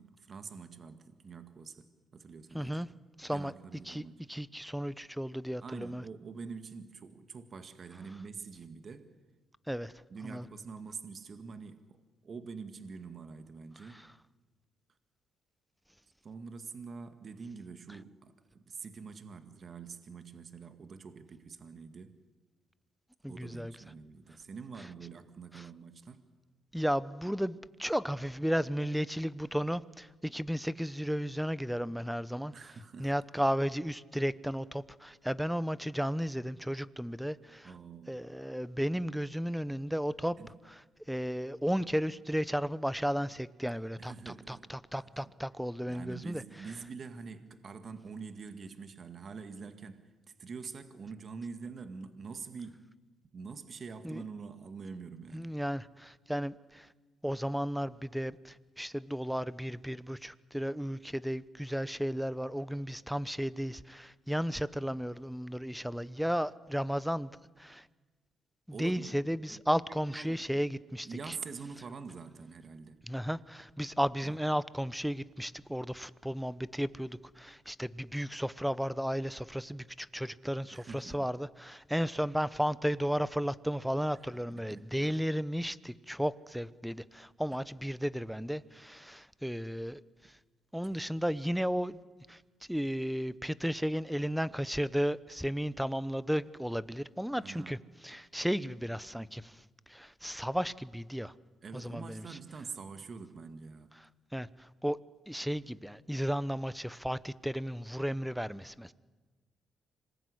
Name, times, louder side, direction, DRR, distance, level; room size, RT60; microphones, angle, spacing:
voice 1, 0.0-2.8 3.3-4.2 5.6-9.1 10.1-12.0 12.2-14.0 16.2-22.1 23.3-26.3 32.5-33.1 37.6-38.1 40.4-40.5 44.0-44.7 44.9-45.1 45.9-50.1 50.4-52.8 53.3-55.5 68.7-69.2 69.5-69.6 70.1-70.7 71.0-73.0 74.2-74.3 80.7-81.3 84.3-85.1 87.5-87.6 90.9-91.2 97.4-97.8 101.6-103.9, right 5 dB, 45° right, 9 dB, 1.9 m, -45 dB
voice 2, 2.5-2.9 3.2-3.5 3.9-6.0 9.7-9.9 10.2-10.4 13.8-14.1 23.2-23.7 25.5-25.7 26.7-32.5 33.0-37.7 38.1-40.4 41.1-46.4 54.0-54.2 55.3-56.9 57.2-67.3 67.6-67.9 68.8-71.4 73.1-90.3 90.7-92.0 92.3-92.4 92.7-97.8 98.0-99.6 99.9-101.3 101.7-102.2 104.3-105.0 105.3-108.9, equal, ahead, 17 dB, 0.9 m, -34 dB
26.0 x 20.0 x 9.9 m, 1.3 s
cardioid pair, 90°, 0 cm